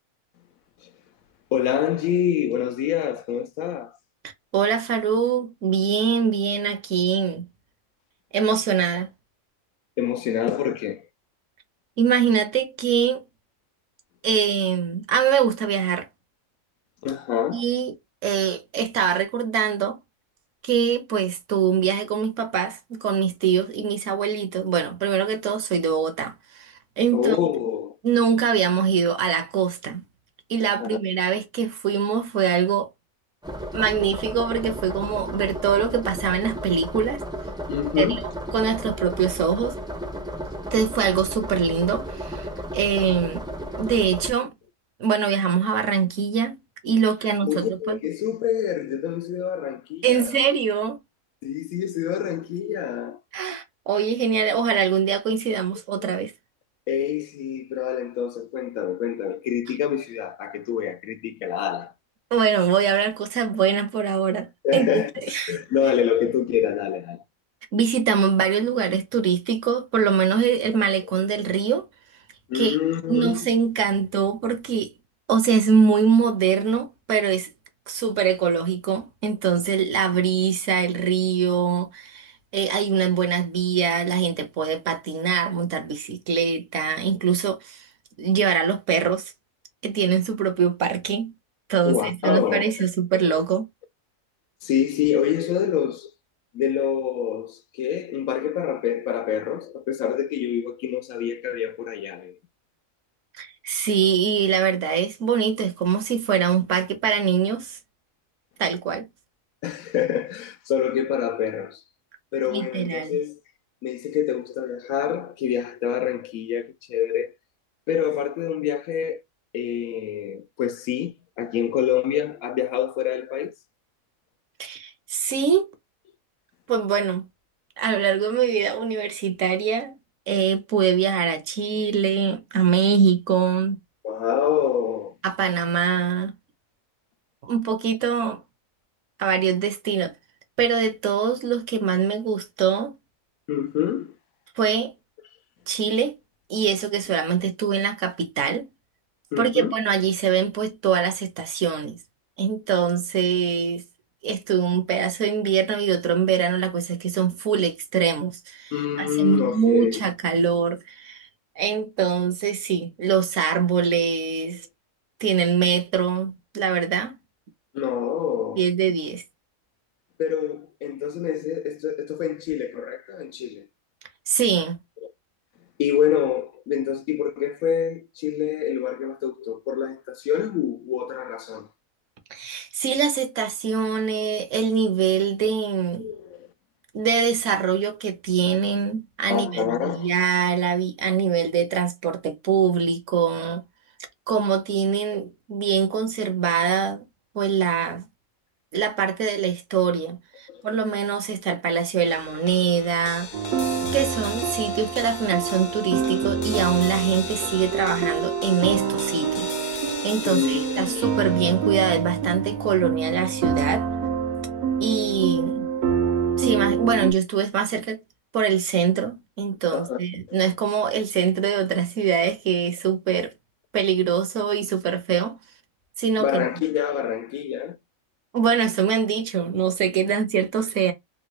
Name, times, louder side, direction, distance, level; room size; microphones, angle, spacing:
voice 1, 1.5-3.9 10.0-11.0 17.0-17.6 27.1-27.9 30.8-31.0 37.7-38.2 42.5-42.7 47.4-50.3 51.4-53.2 56.9-61.9 64.6-65.1 65.5-67.2 72.5-73.4 91.8-92.9 93.1-93.3 94.6-96.1 96.5-102.4 109.6-111.8 112.3-113.4 113.8-117.3 117.9-119.2 119.5-123.5 134.0-135.1 143.5-144.1 149.3-149.7 158.7-160.0 164.5-164.6 167.7-168.6 170.2-173.7 175.0-175.1 175.8-181.7 186.0-186.5 189.3-190.1 200.5-200.6 210.2-211.1 219.7-220.0 226.2-227.8, left 10 dB, 85° left, 1.0 m, -26 dB
voice 2, 4.2-7.5 8.3-9.1 12.0-13.2 14.2-16.1 17.5-17.9 18.2-20.0 20.6-27.4 28.0-30.0 30.5-32.9 33.7-37.2 38.0-38.2 38.5-39.8 40.7-42.5 42.7-43.4 43.8-44.5 45.0-48.0 50.0-51.0 53.3-56.3 62.3-64.5 64.7-65.6 65.8-65.9 67.7-71.8 72.5-72.8 73.1-74.9 75.3-77.5 77.9-87.8 88.2-89.3 89.8-91.3 91.7-93.7 103.4-107.8 108.6-109.1 112.4-113.2 124.6-125.7 126.7-127.3 127.8-129.9 130.3-133.8 135.2-136.3 137.4-138.4 139.2-140.1 140.6-142.9 144.6-144.9 145.7-146.2 146.5-148.7 149.4-152.0 152.4-153.8 154.2-161.3 161.6-164.6 165.2-167.2 168.6-169.2 174.3-174.8 182.3-186.1 186.9-193.6 194.3-197.0 197.3-198.0 198.7-203.3 203.9-209.6 210.0-213.9 214.8-215.7 216.4-218.0 218.3-223.3 223.7-225.4 226.0-226.4 228.3-230.9, right 7 dB, 65° right, 1.0 m, -23 dB
Alster Ship, 33.4-44.3, equal, 5° right, 0.3 m, -33 dB
sound 1, 202.1-214.6, left 6 dB, 70° left, 0.4 m, -38 dB
sound 2, 203.3-217.1, right 7 dB, 90° right, 1.3 m, -26 dB
3.8 x 2.2 x 2.9 m
omnidirectional pair, 1.4 m